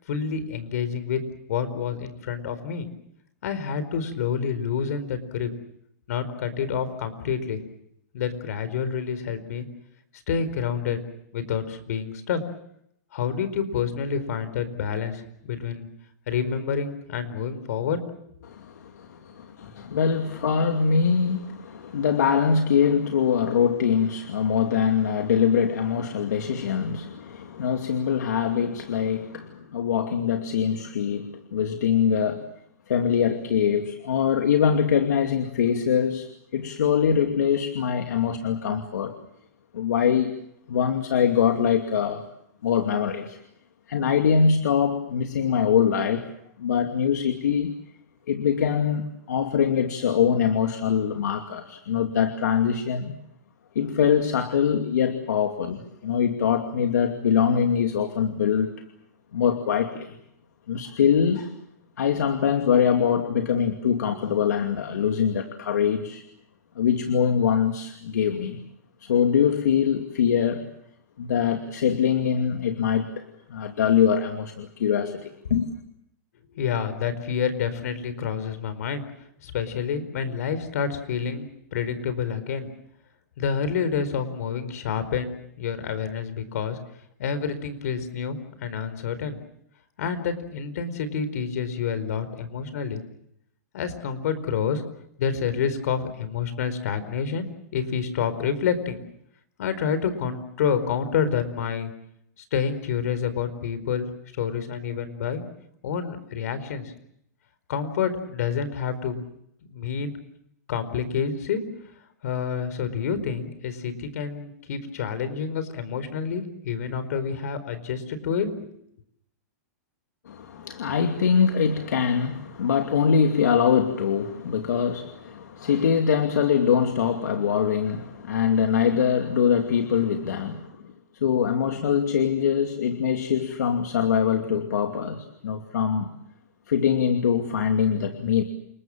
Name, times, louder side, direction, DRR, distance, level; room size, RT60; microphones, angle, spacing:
voice 1, 0.1-1.2 1.5-2.9 3.4-5.5 6.1-7.6 8.1-9.7 10.3-11.0 11.3-12.4 13.1-15.9 16.3-18.0 76.5-79.1 79.4-82.7 83.4-86.8 87.2-89.4 90.0-93.0 93.7-94.8 95.2-99.0 99.6-101.9 102.5-104.1 104.4-105.4 105.8-106.9 107.7-109.3 109.7-110.1 110.7-111.6 112.2-118.5, left 7 dB, 65° left, 12 dB, 4.6 m, -28 dB
voice 2, 18.4-32.4 32.9-39.2 39.7-40.3 40.7-42.3 42.6-43.4 43.9-46.2 46.6-47.7 48.3-53.1 53.7-58.7 59.3-60.2 60.7-61.5 62.0-66.2 66.8-68.6 69.0-70.6 71.2-75.7 120.3-130.9 131.2-136.1 136.7-138.4, left 7 dB, 85° left, 5 dB, 2.5 m, -23 dB
29.0 x 20.5 x 7.5 m, 0.74 s
hypercardioid pair, 145°, 9 cm